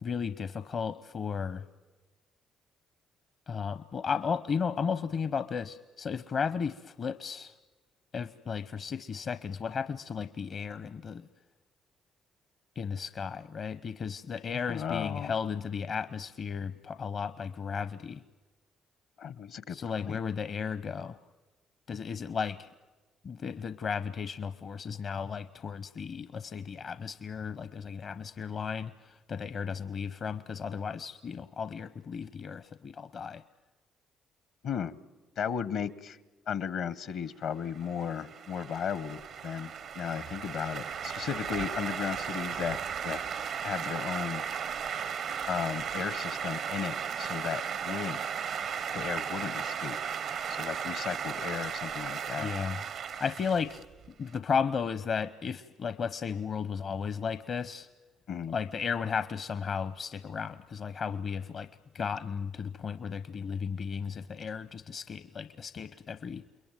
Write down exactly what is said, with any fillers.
really difficult for, um, well, I'm, you know, I'm also thinking about this. So if gravity flips, if, like for sixty seconds, what happens to like the air in the in the sky, right? Because the air is oh. being held into the atmosphere a lot by gravity. So like, where would the air go? Does it, is it like the, the gravitational force is now like towards the, let's say the atmosphere, like there's like an atmosphere line that the air doesn't leave from, because otherwise, you know, all the air would leave the earth and we'd all die. Hmm. That would make underground cities probably more more viable than, now I think about it. Specifically underground cities that, that have their own um, air system in it, so that wind, the air wouldn't escape. So like recycled air or something like that. Yeah. I feel like the problem though is that if, like, let's say world was always like this, mm-hmm. like the air would have to somehow stick around, because like how would we have like gotten to the point where there could be living beings if the air just escaped like escaped every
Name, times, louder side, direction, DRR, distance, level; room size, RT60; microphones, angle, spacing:
voice 1, 0.0-1.6 3.5-7.5 8.1-11.3 12.8-18.2 19.7-21.2 21.9-22.7 23.2-33.4 52.4-53.8 54.2-57.9 58.5-61.7 61.9-66.4, left 6 dB, 55° left, 14 dB, 0.8 m, -34 dB
voice 2, 14.5-15.3 19.2-20.2 34.6-35.0 35.4-36.2 36.5-42.8 43.0-43.2 43.6-44.4 44.9-45.1 45.5-48.2 48.9-50.0 50.6-52.5 58.3-58.6, left 7 dB, 70° left, 17 dB, 1.1 m, -35 dB
sound 1, 37.7-54.4, right 7 dB, 65° right, 0.8 m, -36 dB
29.5 x 21.5 x 9.2 m, 1.2 s
hypercardioid pair, 50°, 0 cm